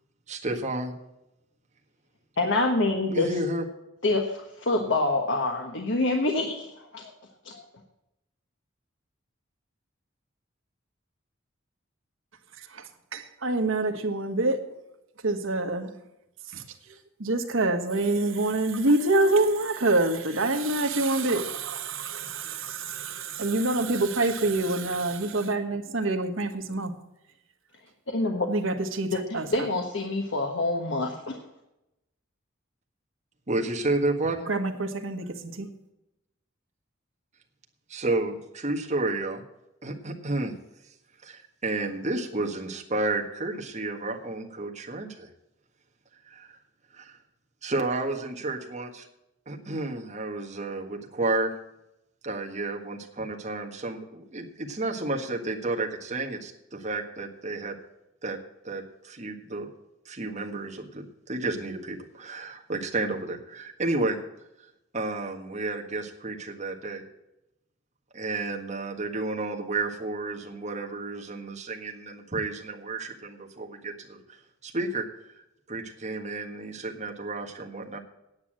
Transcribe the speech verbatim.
Stiff arm. And I mean the stiff football arm. Do you hear me? I ain't mad at you one bit, cause uh, just cause we ain't going into details on my cuz, but I ain't mad at you one bit. And you know them people pray for you, and uh, you go back next Sunday, they're gonna be praying for you some more. In the Let me grab this cheese. They, oh, they won't see me for a whole month. What'd you say there, Bart? Grab Mike for a second to get some tea. So, true story, y'all. And this was inspired courtesy of our own Coach Charente. So I was in church once. I was uh, with the choir. Uh, yeah, once upon a time. Some. It, it's not so much that they thought I could sing. It's the fact that they had that that few the few members of the. They just needed people like stand over there. Anyway, um, we had a guest preacher that day. And uh, they're doing all the wherefores and whatevers and the singing and the praising and worshiping before we get to the speaker. The preacher came in and he's sitting at the roster and whatnot.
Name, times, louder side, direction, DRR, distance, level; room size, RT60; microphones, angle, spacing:
voice 1, 0.3-0.9 3.1-3.6 33.5-34.5 37.9-39.4 39.8-40.5 41.2-45.3 46.2-46.5 46.9-47.2 47.6-49.1 49.5-51.5 52.2-57.8 58.2-58.4 58.6-59.7 60.0-64.2 64.9-67.0 68.1-74.2 74.6-75.3 75.7-78.0, right 2 dB, 35° right, 1 dB, 1.6 m, -31 dB
voice 2, 2.4-3.3 4.0-7.1 7.4-7.6 28.1-28.5 29.1-31.4, left 2 dB, 65° left, 2 dB, 1.3 m, -26 dB
voice 3, 13.1-14.6 15.2-15.9 16.5-16.6 17.2-26.9 28.5-29.5 34.5-35.7, right 2 dB, 90° right, 6 dB, 1.4 m, -26 dB
9.6 x 8.5 x 7.5 m, 0.89 s
head